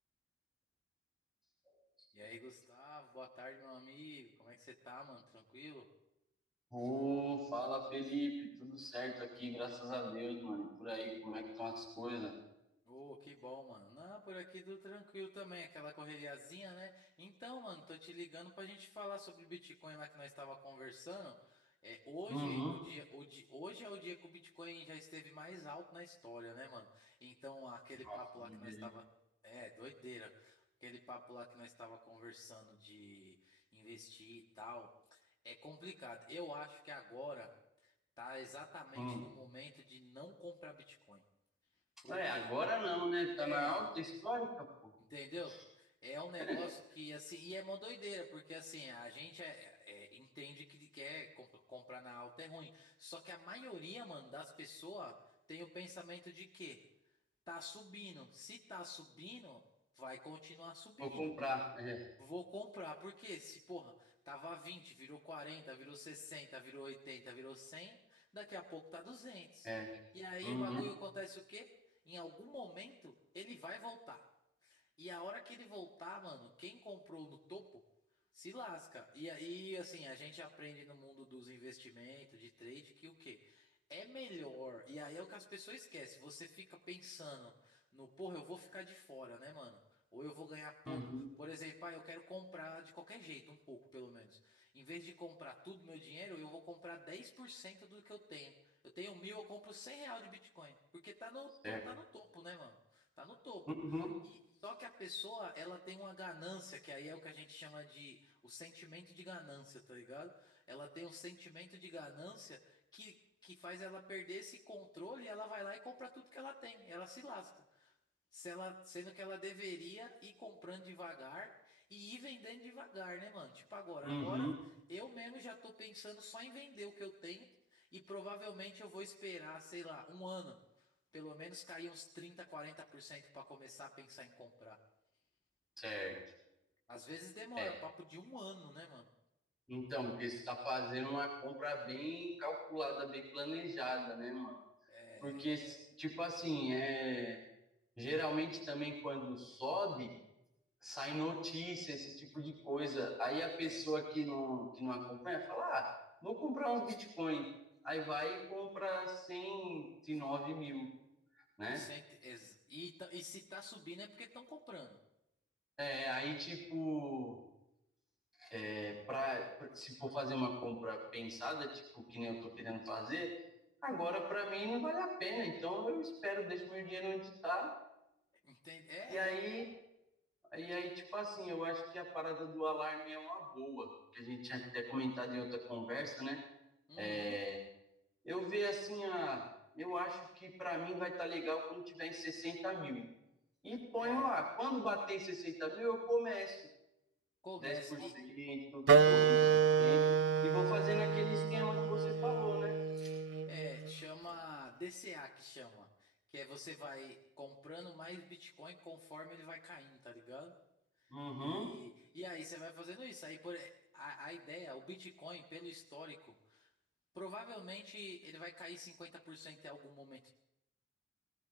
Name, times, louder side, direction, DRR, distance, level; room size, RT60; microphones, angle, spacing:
voice 1, 2.1-5.9 12.9-29.1 29.4-37.5 37.8-41.2 42.0-42.5 43.3-43.8 45.1-56.8 57.5-59.6 59.9-61.3 62.2-69.7 70.1-71.7 72.0-74.3 74.6-77.8 78.3-89.8 90.1-100.7 101.0-113.2 113.4-117.9 118.3-124.5 124.9-134.8 136.9-139.1 144.9-145.4 153.6-153.8 161.7-165.0 178.4-179.4 186.9-187.4 194.0-194.3 197.4-198.1 198.9-199.6 203.5-210.5 211.0-216.7 217.1-220.3, left 2 dB, 25° left, -2 dB, 1.4 m, -50 dB
voice 2, 6.7-12.3 22.3-22.8 28.0-28.9 39.0-39.2 42.0-44.9 46.4-46.7 61.0-62.0 69.6-69.9 70.4-70.8 90.9-91.3 101.6-101.8 103.7-104.1 124.0-124.5 135.8-136.1 137.6-137.7 139.7-144.6 145.2-147.4 148.0-150.1 150.8-155.9 156.2-157.5 157.8-160.9 161.6-161.8 165.8-167.4 168.4-173.3 173.8-177.7 179.1-179.6 180.5-186.4 187.0-187.6 188.2-189.4 189.7-193.0 193.6-196.6 197.6-200.2 200.4-203.1 211.1-211.7, equal, ahead, -3 dB, 4.6 m, -40 dB
Wind instrument woodwind instrument, 198.9-204.0, right 6 dB, 85° right, 0.5 m, -30 dB
25.0 x 19.5 x 2.5 m, 0.83 s
head